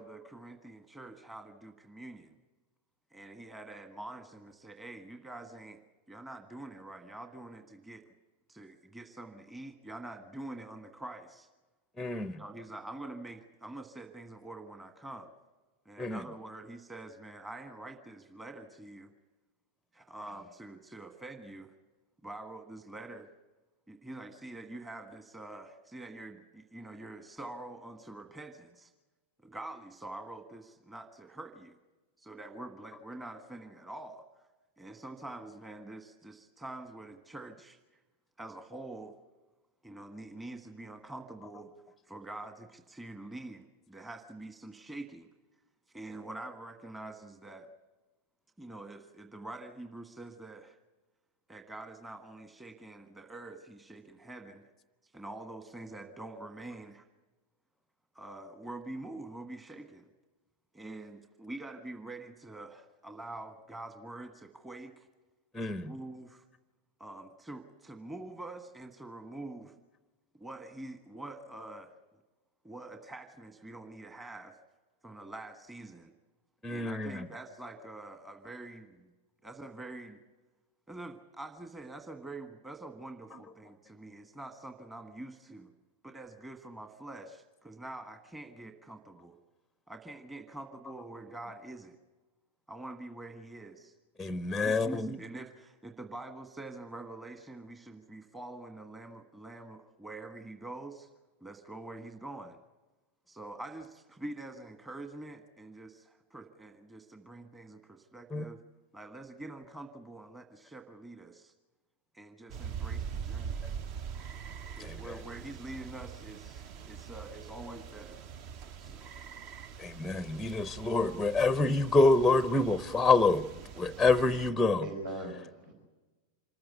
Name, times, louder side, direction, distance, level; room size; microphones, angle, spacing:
voice 1, 0.0-2.3 3.1-5.8 6.1-8.0 8.5-11.5 12.4-15.3 15.8-19.1 19.9-21.7 22.2-23.3 23.9-28.9 29.4-31.8 32.2-34.3 34.8-38.0 38.4-39.2 39.8-41.7 42.1-45.3 45.9-47.7 48.6-50.8 51.5-54.7 55.1-57.0 58.1-60.1 60.7-65.1 65.6-66.4 67.0-69.7 70.4-71.9 72.6-74.6 75.0-76.1 76.7-79.1 79.4-80.2 80.9-85.7 86.0-89.4 89.9-92.0 92.7-93.9 94.5-101.1 101.4-102.6 103.3-108.6 108.9-111.5 112.1-113.6 114.7-118.2 118.8-119.1, right 2 dB, 10° right, 1.5 m, -45 dB
voice 2, 12.0-12.4 16.0-16.2 65.5-65.9 76.6-77.3 83.3-83.4 94.2-95.2 108.3-108.5 114.8-115.0 119.8-123.5 123.8-124.8, left 3 dB, 5° left, 0.7 m, -27 dB
sound 1, 112.5-124.5, right 7 dB, 40° right, 0.8 m, -43 dB
voice 3, 124.5-125.7, right 1 dB, 65° right, 4.6 m, -41 dB
26.5 x 14.5 x 9.4 m
figure-of-eight pair, 90°, 0 cm